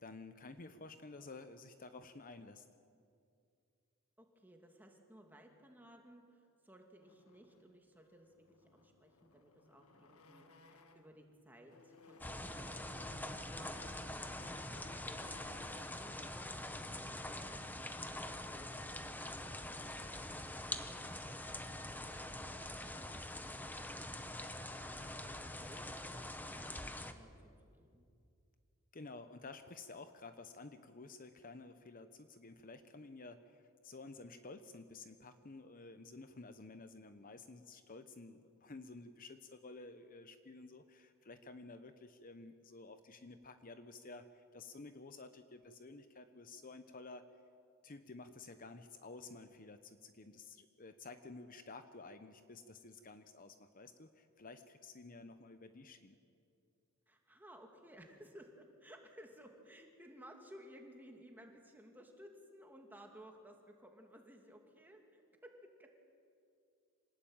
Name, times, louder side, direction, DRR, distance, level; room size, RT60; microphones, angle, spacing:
voice 1, 0.0-2.7 28.9-47.3 47.8-56.2, left 3 dB, 40° left, 9 dB, 0.9 m, -52 dB
voice 2, 4.2-13.7 14.3-15.3 15.8-17.6 18.1-19.5 19.9-23.1 23.4-24.2 24.7-26.2 26.5-27.3 27.7-28.0 57.1-65.2 65.8-66.0, equal, 10° right, 2 dB, 2.6 m, -59 dB
sound 1, 7.0-11.2 11.6-15.9, left 3 dB, 85° left, 1.6 m, -61 dB
sound 2, 12.2-27.1, left 1 dB, 10° left, 1.0 m, -44 dB
26.5 x 19.0 x 8.9 m, 2.4 s
head